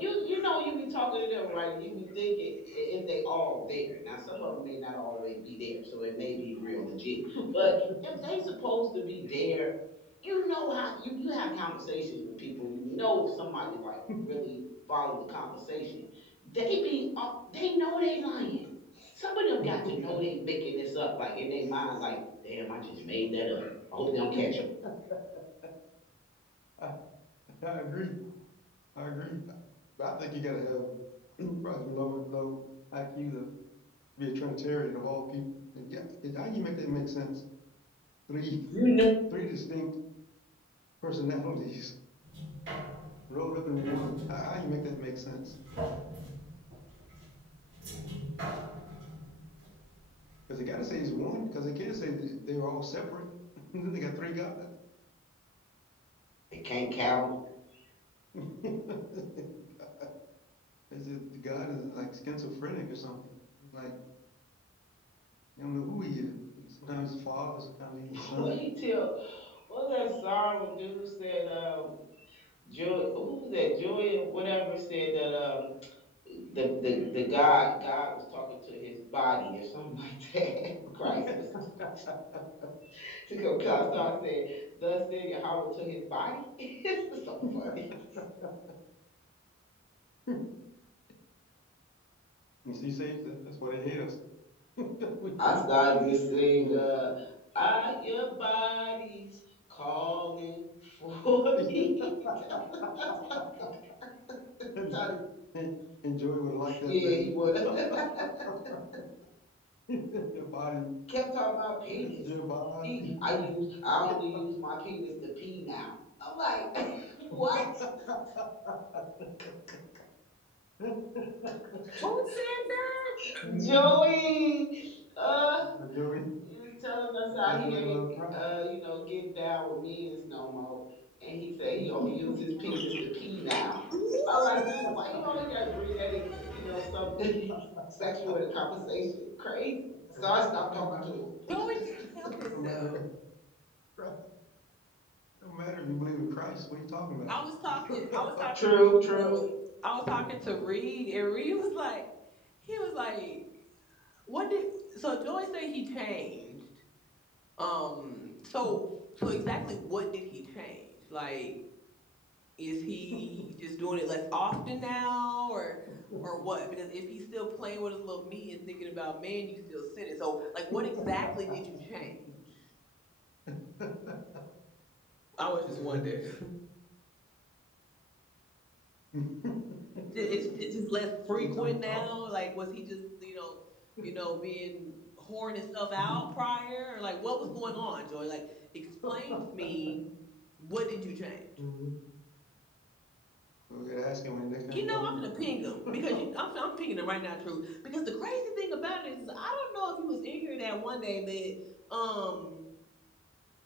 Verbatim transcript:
You you know you be talking to them right. You be thinking if they all there. Now some of them may not always be there, so it may be real legit. But if they supposed to be there, you know how you you have conversations with people. You know if somebody like really follow the conversation. They be uh, they know they lying. Some of them got to know they making this up, like in their mind, like damn, I just made that up. I hope they don't catch them. I, I agree. I agree. But I think you gotta have probably low, low I Q to be a Trinitarian of all people. And yeah, how you make that make sense? Three, you know. three distinct personalities rolled up in one. How, how you make that make sense? Because they gotta say it's one, because they can't say they were all separate. Then they got three gods. They can't count. Is it God is like schizophrenic or something? Like you don't know who he is. Sometimes he's father, sometimes he's son. What he tell? What was that song when dude said, um, Joy? Who was that? Joy or whatever said that um, the the the God God was talking to his body or something like that. Christ was to go start saying, "Thus said Yahweh to his body." It's so funny. You see, that's what it is. I started to sing, uh, "Are your bodies calling for me?" Enjoy would like that. Yeah, he would. Your body kept talking about penis. Your body. He, I use. I only use my penis to pee now. I'm like, what? Who said that? Joey. Uh, Joey. He was telling us how he ain't, uh, you know, getting down with men's no more. And he said he only uses his penis to pee now. I'm like, dude, why you always gotta bring that in, you know, something sexual in the conversation? Crazy. So I stopped talking to him. Joey can't help himself. No matter if you believe in Christ, what are you talking about? I was talking. I was talking. True, to, true. I was talking to Reed, and Reed was like, he was like, what did? So Joey said he changed. Um. So so exactly what did he change? Like, is he just doing it less often now, or or what? Because if he's still playing with his little meat and thinking about man, you still sinning. So like, what exactly did you change? I was just wondering. it's, it's just less frequent now. Like, was he just, you know, you know, being whoring himself out prior? Or like, what was going on, Joy? Like, explain to me, what did you change? Mm-hmm. We're gonna ask him when next time. You know, I'm gonna ping him because you, I'm, I'm pinging him right now, True. Because the crazy thing about it is, I don't know if he was in here that one day, but um.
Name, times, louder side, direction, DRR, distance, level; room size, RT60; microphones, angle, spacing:
voice 1, 0.0-7.7 8.0-9.7 10.2-14.0 14.2-14.6 14.9-17.3 17.5-18.5 19.0-22.2 22.4-24.5 38.7-39.1 56.6-57.3 68.1-71.9 72.3-75.7 76.3-80.5 80.9-81.2 82.9-87.7 95.4-97.1 97.5-99.3 99.7-101.9 103.0-103.1 104.9-105.2 106.7-108.2 111.1-112.2 112.8-115.9 116.2-117.6 121.9-122.1 123.2-125.7 126.5-128.0 128.3-130.8 131.2-132.9 133.2-133.8 134.3-137.3 138.0-139.7 140.2-141.3 148.5-149.4, equal, 35° left, -3 dB, 1.2 m, -31 dB
voice 2, 7.3-7.7 14.1-14.2 19.8-20.2 24.3-25.2 26.8-26.9 27.6-28.2 29.0-29.4 30.0-30.9 31.4-32.6 32.9-33.5 34.2-35.4 35.7-37.4 38.3-38.6 39.3-40.0 41.0-41.9 43.3-45.5 50.5-53.3 53.7-54.7 58.3-60.1 60.9-63.3 63.7-63.9 65.6-68.5 81.0-82.7 87.4-88.5 90.3-90.4 92.6-94.2 94.8-95.5 96.5-96.9 101.6-101.9 102.2-103.1 103.6-103.7 104.8-105.0 105.5-105.7 106.0-107.2 107.6-107.8 108.2-108.8 109.9-110.9 111.9-113.1 113.4-113.5 114.0-114.2 117.3-119.3 120.8-121.8 123.4-123.9 125.8-126.3 127.5-128.4 132.0-132.4 134.5-134.9 137.2-137.3 140.1-140.4 140.7-141.2 142.5-143.0 144.0-144.1 145.4-147.3 147.9-148.5 163.1-163.5 166.1-166.4 170.7-171.3 173.5-174.2 175.7-176.0 179.1-180.1 181.4-182.0 184.0-184.1 186.0-186.2 187.4-187.5 189.0-189.7 191.6-191.9 193.7-195.3 195.9-196.2, left 2 dB, 55° left, 3 dB, 0.6 m, -37 dB
sound 1, 42.2-50.7 51.2-51.3, equal, 65° right, 1.1 m, -42 dB
voice 3, 122.0-123.4 132.6-134.9 135.3-137.1 141.5-143.0 147.3-148.7 149.1-149.5 149.8-152.1 152.7-153.4 154.3-156.6 157.6-158.8 159.2-160.8 161.1-161.6 162.6-165.8 166.2-171.5 171.9-172.1 175.4-176.5 180.1-183.5 184.0-190.1 190.6-191.7 194.7-201.5 201.9-202.6, equal, 5° left, -1 dB, 0.5 m, -36 dB
2.6 x 2.3 x 3.7 m, 0.81 s
head